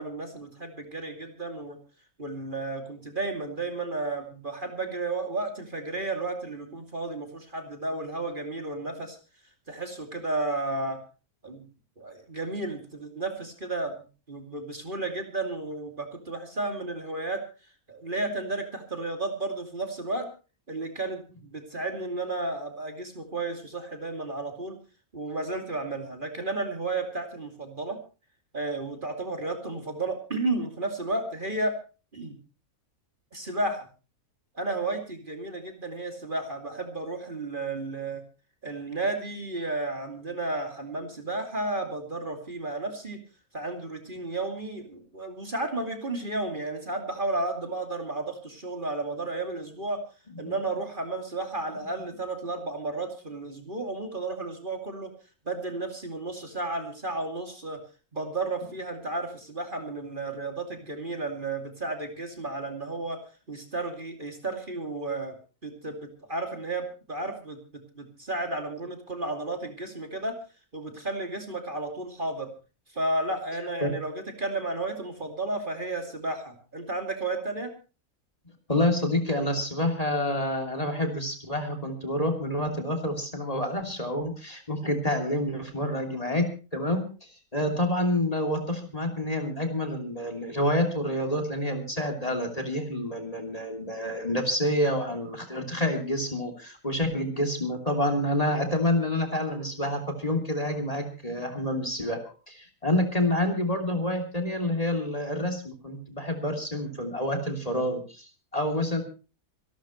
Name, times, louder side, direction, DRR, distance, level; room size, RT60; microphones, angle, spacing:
voice 1, 0.0-1.8 2.2-9.2 9.7-11.0 11.4-11.6 12.0-14.0 14.3-17.4 17.9-20.3 20.7-24.8 25.1-28.0 28.5-31.8 32.1-32.4 33.3-33.9 34.5-38.2 38.6-43.2 43.5-50.0 50.4-55.1 55.5-57.8 58.1-63.2 63.5-65.3 65.6-67.6 67.9-70.4 70.7-72.5 72.9-77.7 85.9-86.0, right 2 dB, 35° right, 4 dB, 2.7 m, -33 dB
voice 2, 78.7-87.0 87.5-102.2 102.5-109.0, left 1 dB, 25° left, 6 dB, 3.0 m, -28 dB
26.0 x 12.5 x 3.1 m, 0.35 s
omnidirectional pair, 1.6 m